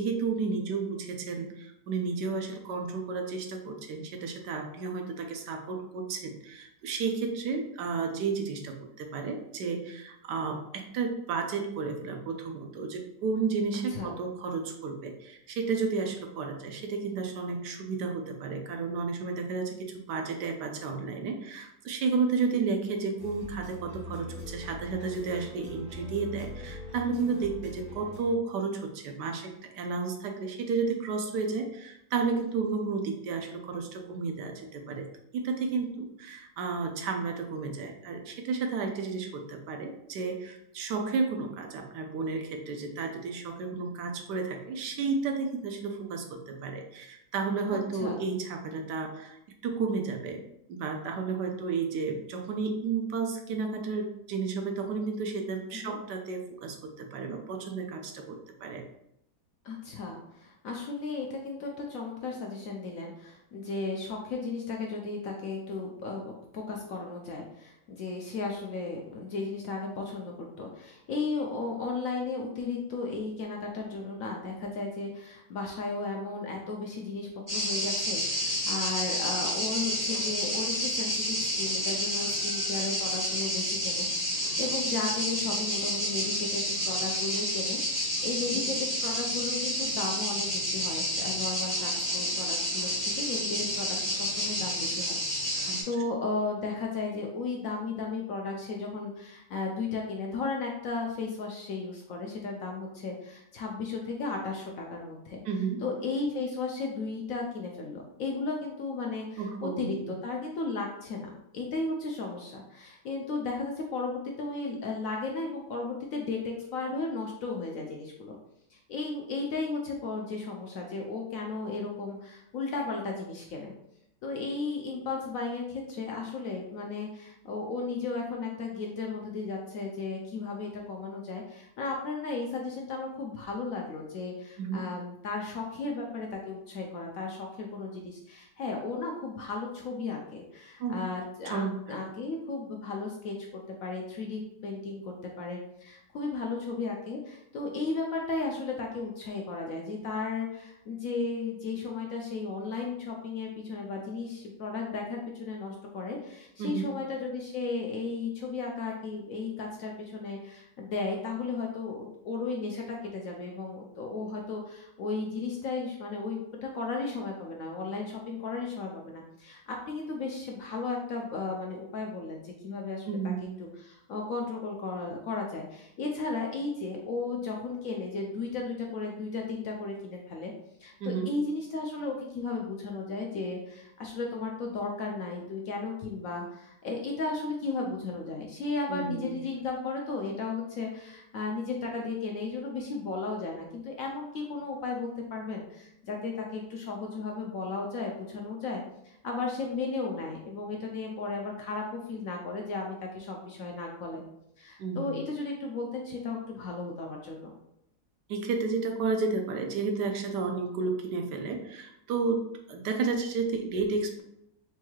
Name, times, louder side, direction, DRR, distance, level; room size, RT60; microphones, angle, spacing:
voice 1, 0.0-35.1 35.3-50.4 50.7-58.8 88.5-88.6 95.7-95.8 105.4-105.8 109.4-110.1 134.6-134.9 140.8-141.0 141.4-142.0 156.6-156.9 173.1-173.6 181.0-181.3 188.9-189.4 204.8-205.2 208.3-214.2, right 4 dB, 80° right, 4 dB, 1.2 m, -32 dB
sound 1, 23.2-28.3, left 2 dB, 60° right, 1.9 m, -43 dB
voice 2, 47.7-48.2 55.7-56.0 59.6-84.1 84.3-105.4 105.8-118.4 118.7-123.7 124.2-173.1 173.6-180.5 180.8-204.2 204.6-207.5, left 3 dB, 70° left, 0 dB, 0.8 m, -35 dB
sound 2, 77.5-95.8, equal, 15° right, 1.1 m, -30 dB
4.5 x 3.0 x 2.3 m, 0.77 s
omnidirectional pair, 1.8 m